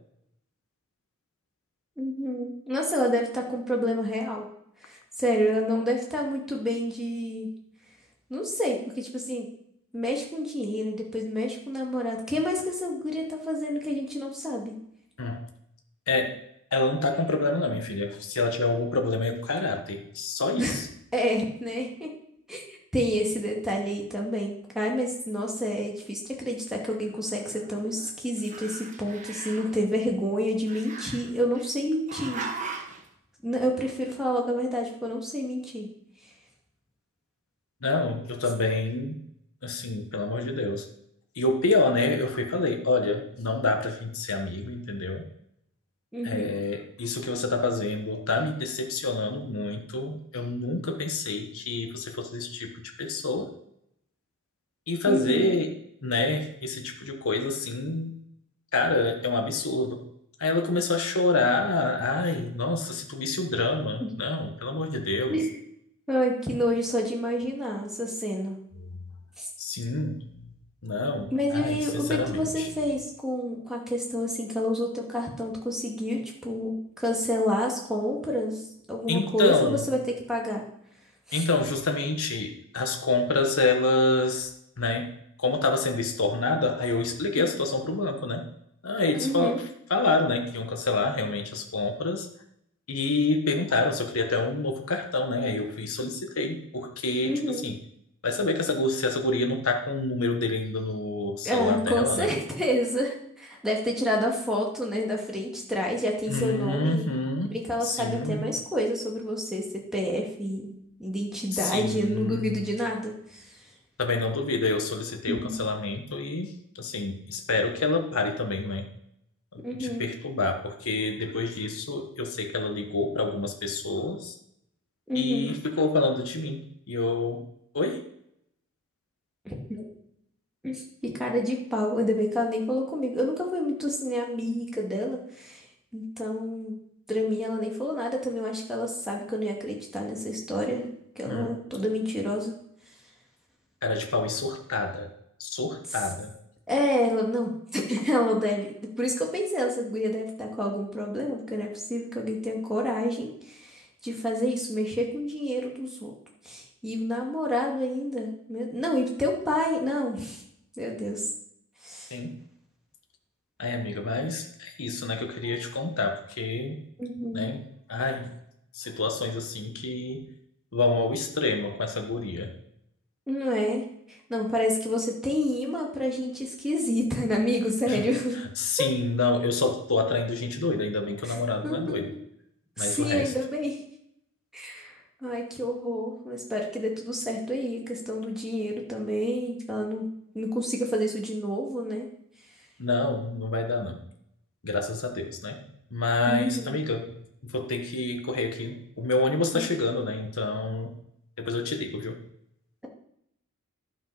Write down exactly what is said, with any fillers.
Uhum. Nossa, ela deve estar com um problema real. Sério, ela não deve estar muito bem de. Não sei, porque, tipo assim, mexe com dinheiro, depois mexe com o namorado. O que mais que essa guria tá fazendo que a gente não sabe? Hum. É, ela não tá com problema não, minha filha. Se ela tiver algum problema é com caráter. Só isso. É, né? Tem esse detalhe aí também. Ai, mas, nossa, é difícil de acreditar que alguém consegue ser tão esquisito a esse ponto, assim, não ter vergonha de mentir. Eu não sei mentir. N- Eu prefiro falar logo a verdade, porque eu não sei mentir. Não, eu também, assim, pelo amor de Deus. E o pior, né? Eu fui e falei, olha, não dá pra gente ser amigo, entendeu? Uhum. É, isso que você tá fazendo tá me decepcionando muito. Eu nunca pensei que você fosse esse tipo de pessoa. E Uhum. fazer, né, esse tipo de coisa assim, cara, é um absurdo. Aí ela começou a chorar. Ai, nossa, se tu visse o drama. Não, pelo amor de Deus. Ai, que nojo só de imaginar essa cena. Sim, não. Mas e Ai, aí, o que que você sinceramente. fez com, com a questão assim que ela usou teu cartão? Tu conseguiu, tipo, cancelar as compras? Alguma coisa? Ou você Então, vai ter que pagar? então, justamente as compras, elas, né, como estava sendo estornada, aí eu expliquei a situação para o banco, né? Aí eles fa- Uhum. falaram, né, que iam cancelar realmente as compras e perguntaram se eu queria ter um novo cartão, né? Aí eu fui e solicitei, porque, tipo Uhum. assim, vai saber que essa, gu- se essa guria não tá com o número dele ainda no celular Ah, com dela, né? certeza. Deve ter tirado a foto, né, da frente, trás, já tem seu nome. Se Uhum, brincar, ela sabe até mais sim, coisas sobre você, C P F, identidade, eu não duvido sim. de nada. Também não duvido, aí eu solicitei o cancelamento e, assim, espero que ela pare também, né? De Uhum. perturbar, porque depois disso eu sei que ela ligou para algumas pessoas e Uhum. ficou falando de mim. E eu, oi? Que cara de pau, ainda bem que ela nem falou comigo. Eu nunca fui muito assim amiga dela, então pra mim ela nem falou nada. Também eu acho que ela sabe que eu não ia acreditar nessa história, que ela é Hum, toda mentirosa. cara de pau e surtada. Surtada. É, ela não, ela deve. Por isso que eu pensei, essa guria deve estar com algum problema, porque não é possível que alguém tenha coragem de fazer isso, mexer com o dinheiro dos outros. E o namorado ainda. Meu- Não, e o teu pai, não, meu Deus. Sim. Ai, amiga, mas é isso, né, que eu queria te contar, porque, Uhum. né, ai, situações assim que vão ao extremo com essa guria. Não é? Não, parece que você tem imã pra gente esquisita, né, amigo? Sério. Sim, não, eu só tô atraindo gente doida, ainda bem que o namorado não é doido. Mas o Sim, ainda resto. bem. Ai, que horror. Eu espero que dê tudo certo aí. Questão do dinheiro também, que ela não, não consiga fazer isso de novo, né? Não, não vai dar, não. Graças a Deus, né? Mas, Uhum. amiga, vou ter que correr aqui. O meu ônibus tá chegando, né? Então, depois eu te ligo, viu?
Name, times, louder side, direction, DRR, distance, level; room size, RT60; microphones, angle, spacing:
voice 1, 2.0-4.5 4.9-7.5 8.3-9.5 9.9-14.8 20.6-20.8 21.1-22.1 22.5-22.6 22.9-32.4 33.4-35.9 46.1-46.5 55.1-55.6 64.0-64.1 65.3-65.5 66.1-68.6 69.4-69.5 71.3-78.6 78.9-80.7 81.3-81.4 87.4-87.5 89.2-89.6 97.2-97.7 101.4-107.1 107.4-113.4 115.3-115.5 119.6-120.1 125.1-125.5 129.5-129.9 130.6-135.6 135.9-136.8 137.1-140.9 141.2-142.6 146.7-156.1 156.4-160.4 160.8-161.3 161.8-162.1 167.0-167.5 173.3-173.9 174.3-178.4 178.8-178.9 181.6-182.1 182.8-183.8 184.5-184.9 185.2-190.1 190.3-192.1 196.3-196.8 199.5-199.7, equal, ahead, -1 dB, 2.0 m, -29 dB
voice 2, 16.1-16.4 16.7-20.9 37.8-39.2 39.6-40.8 41.4-45.2 46.2-53.5 54.9-55.7 56.0-58.2 58.7-60.0 60.4-65.4 69.6-70.5 70.8-72.7 79.1-79.9 81.3-84.5 84.8-85.1 85.4-88.5 88.8-89.6 89.9-92.3 92.9-97.8 98.2-102.3 106.3-107.6 107.8-108.5 111.5-112.7 114.0-118.9 119.5-124.3 125.1-127.4 127.7-128.0 141.3-141.5 143.8-145.1 145.4-146.3 162.1-162.3 163.6-166.8 167.3-168.3 168.7-170.3 170.7-172.5 177.9-178.1 178.6-182.1 182.8-183.3 192.8-194.0 194.6-195.6 195.9-197.1 197.4-201.0 201.4-202.2, left 3 dB, 80° left, 5 dB, 1.2 m, -27 dB
Growling, 26.9-28.1 28.4-29.8 30.7-31.7 32.1-33.0, right 4 dB, 35° right, 1.0 m, -39 dB
11.5 x 5.4 x 5.5 m, 0.73 s
head